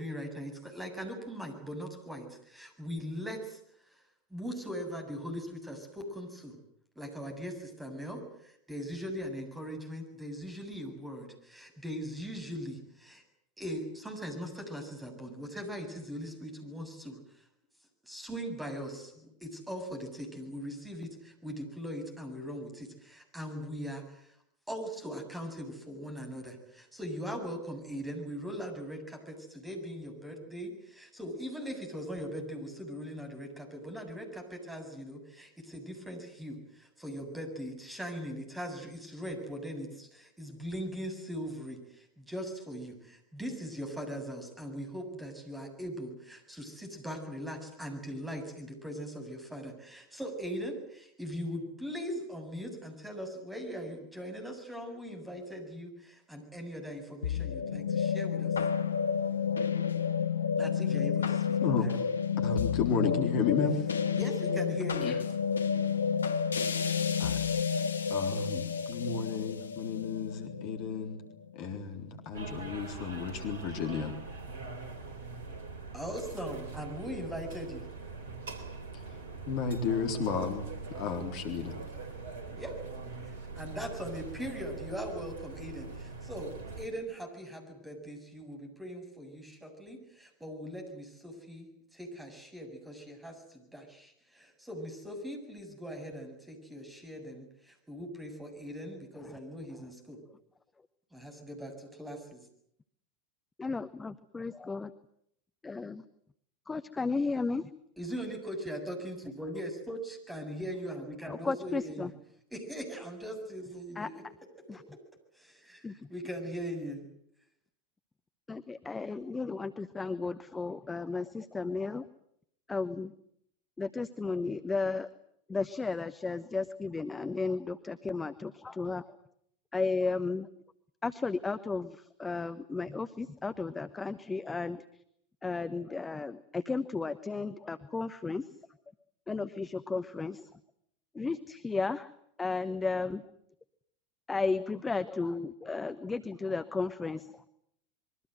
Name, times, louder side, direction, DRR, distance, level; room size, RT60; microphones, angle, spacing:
voice 1, 0.0-3.6 4.3-6.6 7.0-13.2 13.6-17.2 18.0-24.3 24.7-58.6 60.5-61.9 64.1-65.1 75.9-77.8 82.5-82.8 83.3-100.2 101.1-102.4 108.0-112.1 112.5-114.2 115.4-117.1, equal, 5° right, 5 dB, 7.6 m, -40 dB
sound 1, 57.2-71.7, left 7 dB, 75° left, 1.0 m, -30 dB
voice 2, 61.6-61.9 62.4-63.9 65.0-65.2 67.2-67.4 68.1-71.2 71.5-74.2 79.5-81.8, left 5 dB, 45° left, 5 dB, 3.7 m, -33 dB
sound 2, 72.3-86.9, right 3 dB, 65° right, 3.6 m, -43 dB
voice 3, 103.6-104.9 105.6-106.0 106.7-107.7 111.3-112.1 114.0-114.1 114.7-114.8 115.8-115.9 118.5-122.0 122.7-123.1 123.8-125.1 125.5-129.1 129.7-130.5 131.0-134.8 135.4-138.4 139.3-140.5 141.1-142.1 142.4-143.2 144.3-147.3, left 4 dB, 15° left, 11 dB, 1.1 m, -34 dB
26.5 x 23.0 x 7.9 m, 0.70 s
figure-of-eight pair, 85°, 0 cm